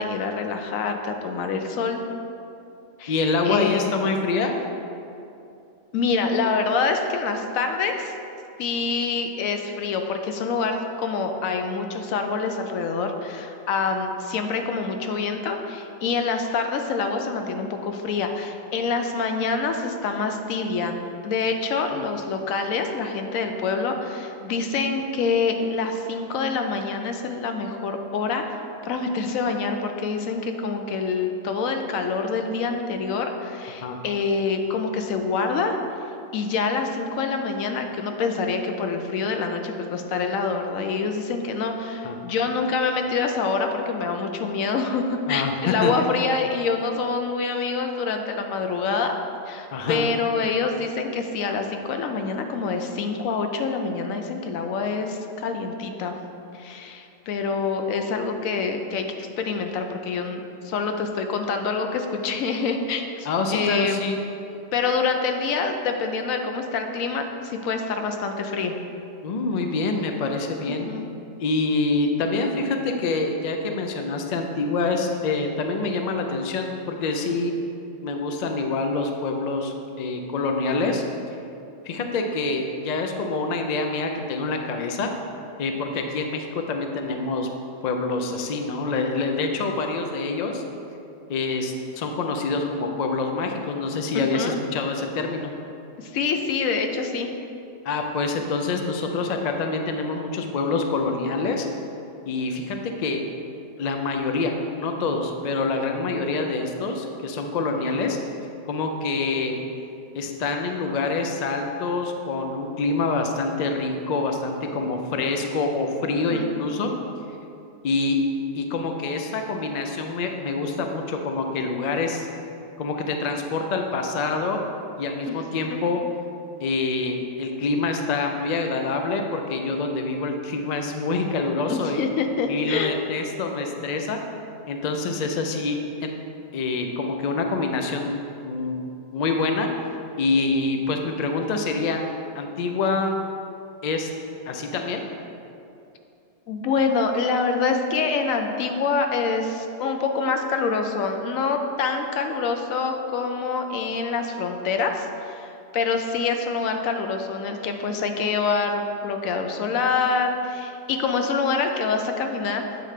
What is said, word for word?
ir a relajarte, a tomar el sol. ¿Y el agua ahí está muy fría? Mira, la verdad es que en las tardes sí es frío, porque es un lugar como hay muchos árboles alrededor, am, siempre hay como mucho viento y en las tardes el agua se mantiene un poco fría. En las mañanas está más tibia. De hecho, los locales, la gente del pueblo, dicen que las cinco de la mañana es la mejor hora para meterse a bañar, porque dicen que como que el- todo el calor del día anterior Ajá. eh, como que se guarda y ya a las cinco de la mañana, que uno pensaría que por el frío de la noche pues no estar helado, ¿verdad? Y ellos dicen que no. Ajá. Yo nunca me he metido a esa hora porque me da mucho miedo el agua Ah. fría y yo no somos muy amigos durante la madrugada, Ajá. pero ellos dicen que sí, a las cinco de la mañana, como de cinco a ocho de la mañana, dicen que el agua es calientita, pero es algo que, que hay que experimentar porque yo n- solo te estoy contando algo que escuché. Ah, oh, sí, claro, Eh, sí. pero durante el día, dependiendo de cómo está el clima, sí puede estar bastante frío. Mm, muy bien, me parece bien. Ujú. Y también fíjate que ya que mencionaste Antiguas, eh, también me llama la atención porque sí me gustan igual los pueblos eh, coloniales. Fíjate que ya es como una idea mía que tengo en la cabeza, eh, porque aquí en México también tenemos pueblos así, ¿no? Le- le- de hecho, varios de ellos eh, son conocidos como pueblos mágicos. No sé si habías Ujú. escuchado ese término. Sí, sí, de hecho sí. Ah, pues entonces nosotros acá también tenemos muchos pueblos coloniales y fíjate que la mayoría, no todos, pero la gran mayoría de estos que son coloniales, como que están en lugares altos con un clima bastante rico, bastante como fresco o frío incluso. Y, y como que esa combinación me, me gusta mucho, como que lugares, como que te transporta al pasado y al mismo tiempo eh, el clima está muy agradable porque yo donde vivo el clima es muy caluroso y, y lo detesto, me estresa. Entonces es así, en- eh, como que una combinación mm, muy buena. Y pues mi pregunta sería, ¿Antigua es así también? Bueno, la verdad es que en Antigua es un poco más caluroso, no tan caluroso como en las fronteras, pero sí es un lugar caluroso en el que pues hay que llevar bloqueador solar y como es un lugar al que vas a caminar,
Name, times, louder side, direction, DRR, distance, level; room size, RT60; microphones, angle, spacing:
voice 1, 0.0-2.0 3.0-3.9 5.9-8.1 8.6-21.0 21.2-35.8 36.3-49.1 49.5-56.1 56.5-64.0 64.7-68.7 70.7-71.1 94.1-94.6 96.0-97.3 116.3-116.4 125.3-125.4 125.7-125.8 131.7-132.9 146.5-162.7, left 4 dB, 90° left, 5 dB, 1.0 m, -26 dB
voice 2, 3.1-4.5 21.9-22.0 33.8-34.0 42.0-42.2 45.3-45.9 49.7-50.1 63.2-64.2 69.2-70.9 71.4-77.5 78.0-81.0 81.8-85.1 85.6-87.5 87.8-90.6 91.3-95.5 97.8-101.7 102.3-103.2 103.8-108.2 108.7-109.6 110.1-116.9 117.8-118.2 118.5-122.3 122.8-124.6 125.0-126.0 126.6-132.0 132.5-134.2 134.7-136.1 136.5-138.2 138.4-138.8 139.1-139.7 140.2-142.0 142.3-143.2 143.8-144.1 144.5-145.0, left 3 dB, 65° left, 4 dB, 0.4 m, -26 dB
8.1 x 3.2 x 4.9 m, 2.7 s
omnidirectional pair, 1.4 m